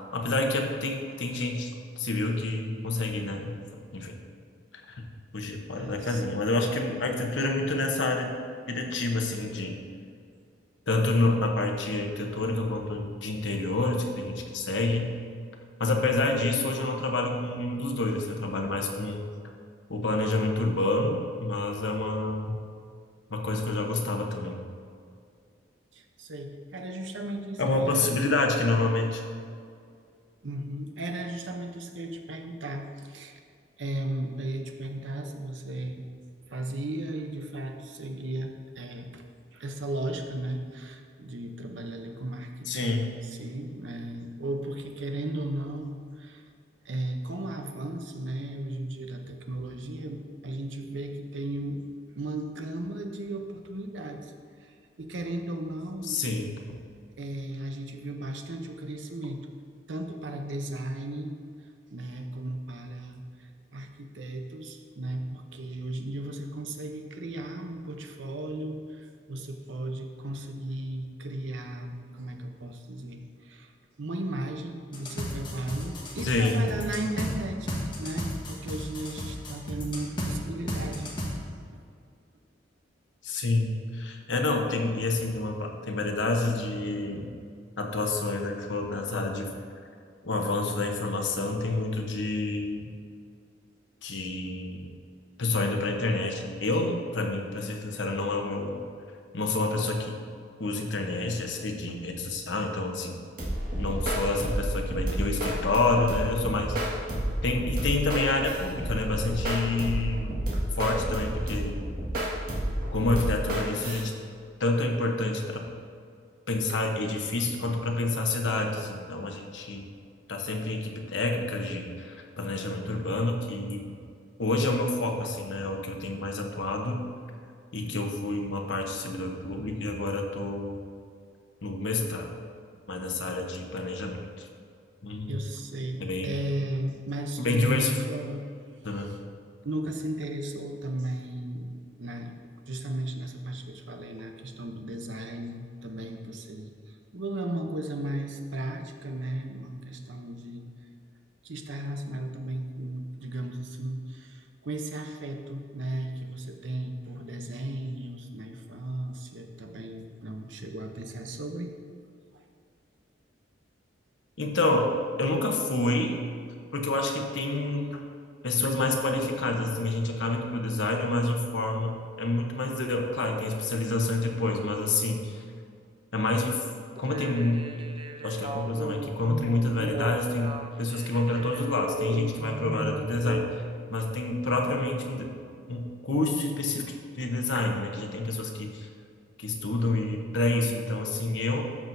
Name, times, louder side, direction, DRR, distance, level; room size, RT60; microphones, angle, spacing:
voice 1, 0.1-4.2 4.9-5.0 5.3-8.3 8.7-9.8 10.9-15.1 15.8-19.3 19.9-22.6 23.3-24.6 27.6-29.2 42.7-43.1 56.0-56.6 76.2-76.7 83.2-87.3 87.8-89.5 90.2-92.9 94.0-94.9 95.4-98.8 99.3-100.2 100.6-103.2 103.8-106.8 107.4-110.3 110.8-111.8 112.9-114.1 114.6-115.7 116.5-119.8 120.3-123.9 124.4-127.0 127.7-130.8 131.6-132.3 132.9-134.5 135.0-135.4 136.0-136.3 137.4-138.0 138.8-139.2 164.4-164.9 165.2-166.2 166.7-168.0 168.4-175.4 176.1-176.6 177.0-177.7 178.2-183.5 183.9-185.4 185.7-188.9 189.4-191.6, left 2 dB, 80° left, 2 dB, 1.0 m, -28 dB
voice 2, 5.8-6.2 25.9-28.1 30.4-33.4 33.8-36.1 36.5-39.2 39.5-46.5 46.8-51.8 52.1-54.3 54.6-56.2 57.2-59.4 59.9-61.3 61.9-73.7 74.0-77.7 78.0-81.1 81.4-81.8 90.3-90.5 113.1-113.3 135.3-138.5 138.9-139.2 139.6-141.7 142.0-142.3 142.7-150.7 151.4-161.7, right 1 dB, 85° right, 5 dB, 0.8 m, -35 dB
sound 1, 74.9-77.3 77.7-80.3 80.7-81.3, equal, 25° left, 1.4 m, -33 dB
sound 2, 103.4-114.0, right 1 dB, 55° right, 1.8 m, -30 dB
sound 3, 177.0-183.7, right 2 dB, 30° right, 0.4 m, -36 dB
13.0 x 6.1 x 2.7 m, 2.2 s
head